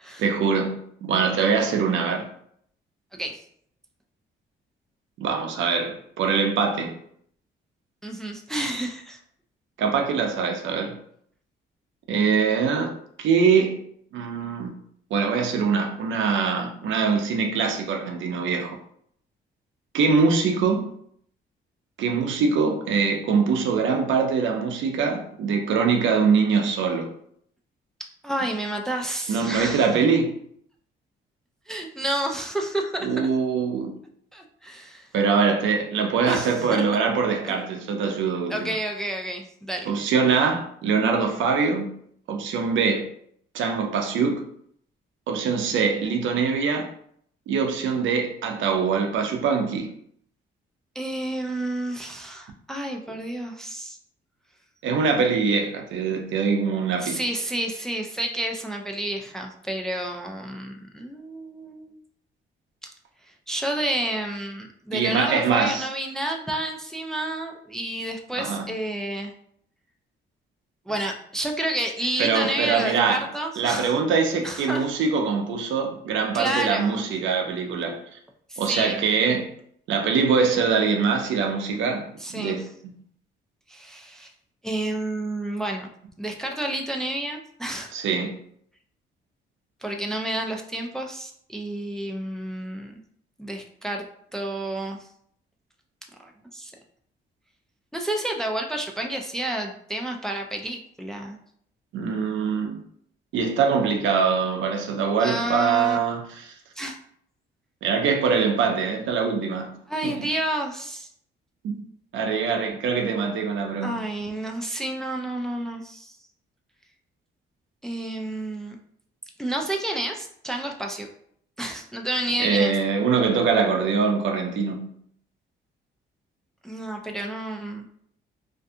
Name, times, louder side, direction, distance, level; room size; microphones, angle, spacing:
voice 1, 0.2-2.3 5.2-6.9 9.8-11.0 12.1-12.9 13.2-13.8 14.1-14.7 15.1-18.7 19.9-20.9 22.0-27.1 29.3-30.4 33.0-33.9 35.1-38.7 39.9-41.9 42.3-43.1 43.5-44.4 45.3-46.9 47.5-49.9 54.8-57.2 64.9-65.9 68.4-68.7 72.2-73.3 73.6-78.0 78.6-79.5 79.9-82.1 82.3-82.9 87.9-88.3 101.9-102.8 103.3-106.5 107.8-109.7 110.0-110.3 111.6-111.8 112.1-114.0 122.4-124.9, right 5 dB, 75° right, 0.5 m, -23 dB
voice 2, 8.0-9.2 28.2-29.9 31.7-33.1 34.3-35.1 36.3-36.8 37.4-37.5 38.5-39.9 51.0-54.0 57.0-62.0 63.5-69.3 70.9-73.9 74.4-74.9 76.3-77.1 78.5-79.0 82.2-82.7 83.7-84.3 84.6-85.9 86.2-87.9 89.8-93.0 93.4-94.0 94.3-95.0 96.2-96.7 97.9-101.4 105.2-106.0 106.8-107.0 109.9-111.1 113.8-116.2 117.8-118.8 119.4-121.1 121.6-122.7 126.6-127.8, right 1 dB, 5° left, 0.3 m, -30 dB
2.5 x 2.2 x 2.6 m
cardioid pair, 90°, 20 cm